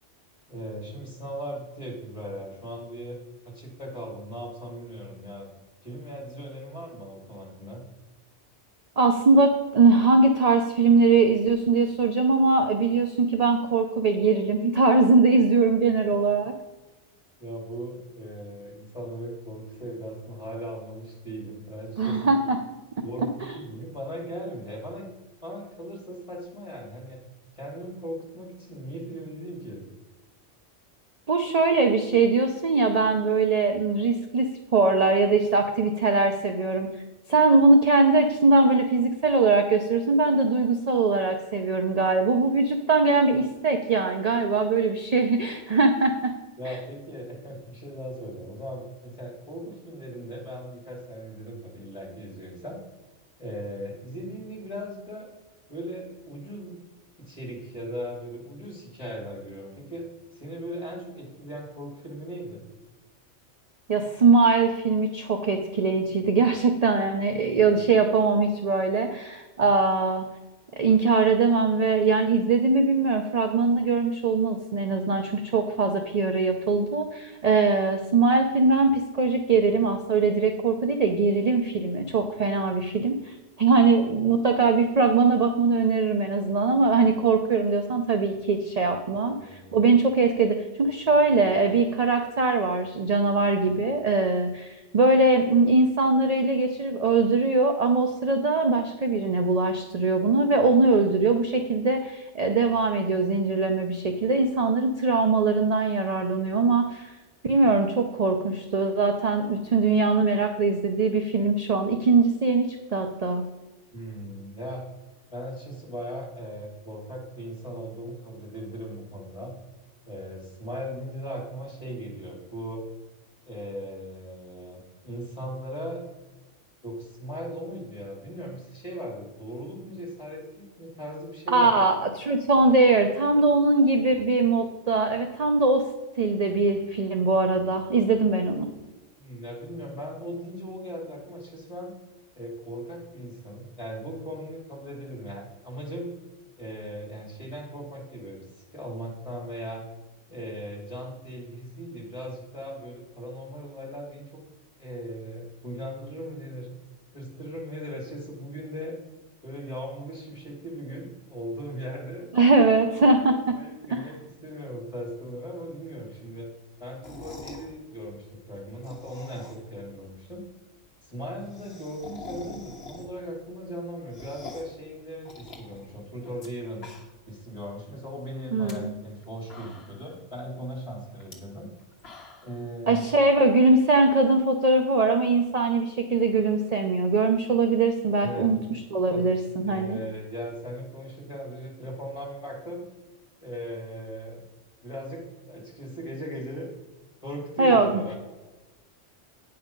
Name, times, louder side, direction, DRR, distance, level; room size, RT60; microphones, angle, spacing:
voice 1, 0.5-3.2 3.4-5.5 5.8-7.8 17.4-22.4 23.0-25.1 25.4-27.2 27.6-29.8 46.6-52.8 53.4-55.3 55.7-56.8 57.2-60.0 60.3-62.6 89.3-89.8 113.9-114.8 115.3-119.5 120.0-122.8 123.5-126.0 126.8-131.8 139.2-141.9 142.4-146.1 146.6-149.8 150.3-154.4 154.8-156.7 157.1-159.0 159.4-162.3 163.3-166.5 166.8-170.5 171.0-176.8 177.3-181.7 182.4-183.0 188.2-188.5 189.1-189.4 189.7-192.8 193.4-194.5 194.8-196.7 197.2-198.2, equal, 25° left, -3 dB, 2.8 m, -38 dB
voice 2, 9.0-16.5 22.0-22.6 31.3-36.9 37.3-46.3 63.9-70.2 70.8-107.1 107.4-113.4 131.5-135.8 136.2-138.7 162.3-163.6 163.9-164.1 178.5-178.9 182.9-190.0 197.6-198.0, right 3 dB, 40° right, 5 dB, 0.6 m, -21 dB
sound 1, 166.9-167.7 168.7-169.8 170.1-170.2 170.4-170.5 170.7-170.8 171.1-173.3 173.7-174.8 175.2-176.5 176.7-177.3 177.7-177.8 178.5-178.7 179.2-179.3 179.5-180.1 181.2-181.3 181.8-182.6, left 3 dB, 60° left, 1.6 m, -44 dB
9.3 x 5.6 x 5.2 m, 1.1 s
omnidirectional pair, 1.2 m